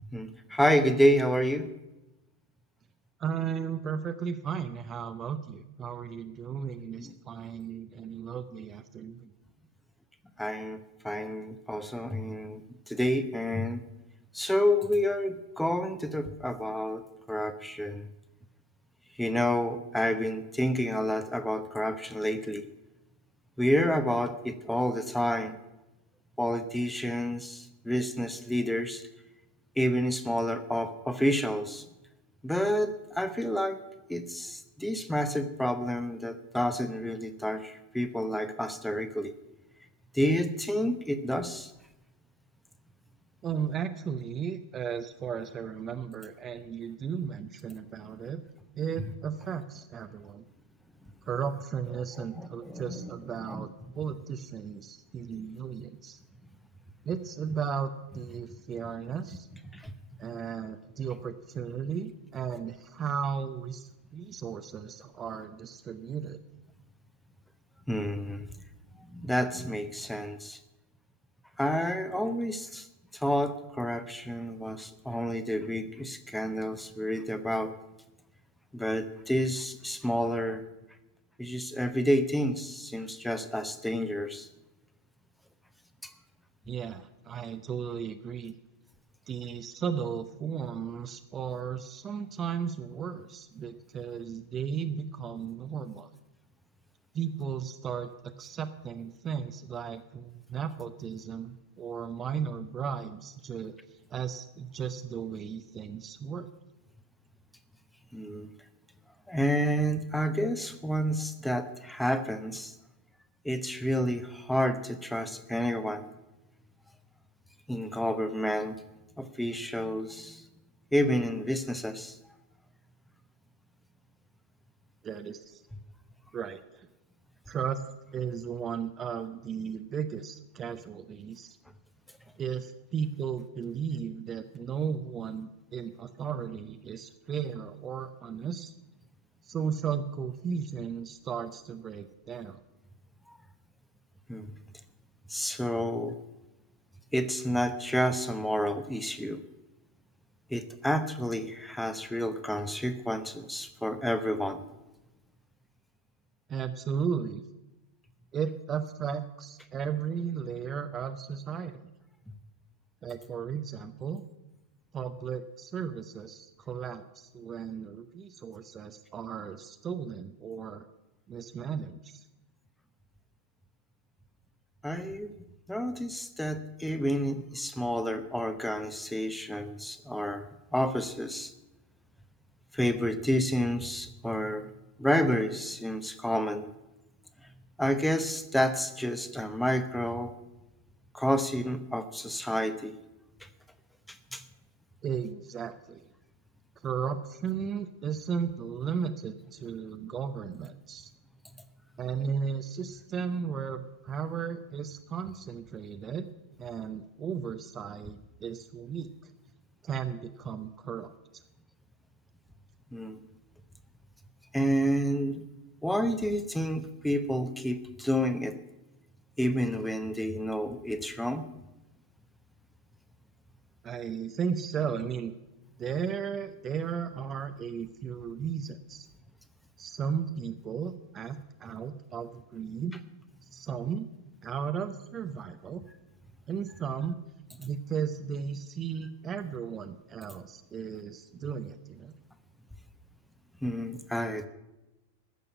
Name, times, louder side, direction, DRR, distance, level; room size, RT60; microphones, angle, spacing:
voice 1, 0.0-1.7 7.0-7.1 10.4-10.8 11.0-13.8 14.3-17.0 17.3-18.1 19.2-22.6 23.6-25.6 26.4-29.0 29.8-31.8 32.4-33.8 34.1-39.3 40.1-41.7 52.3-53.1 53.4-53.6 59.7-59.9 67.9-68.5 69.1-70.6 71.6-72.9 73.1-77.7 78.7-80.6 81.4-84.5 86.0-86.1 108.1-108.5 109.3-112.7 113.4-116.1 117.7-118.8 119.2-120.4 120.9-122.1 144.3-144.5 145.3-146.2 147.1-149.4 150.5-154.6 174.8-175.3 175.7-181.5 182.7-184.7 185.0-186.7 187.8-190.3 191.1-192.9 194.1-194.4 212.9-213.2 214.5-215.4 215.8-218.6 219.4-221.5 243.6-244.5, equal, 5° left, 10 dB, 1.0 m, -29 dB
voice 2, 3.2-9.3 43.4-48.4 48.8-50.4 51.3-53.7 53.9-56.2 57.1-59.5 60.2-66.4 86.7-88.5 89.3-96.1 97.1-103.7 104.1-106.5 125.0-125.6 126.3-126.9 127.5-127.8 128.1-131.6 132.4-138.7 139.4-142.6 156.5-157.4 158.3-161.7 163.0-164.2 164.9-170.8 171.3-172.2 195.0-196.1 196.8-201.1 202.0-206.2 206.6-209.1 209.8-211.1 223.8-225.4 225.8-229.1 229.8-233.0 233.5-234.1 234.4-235.8 236.5-237.2 237.6-242.1, right 7 dB, 25° right, 9 dB, 0.7 m, -35 dB
14.5 x 6.8 x 8.8 m, 0.97 s
figure-of-eight pair, 90°, 0 cm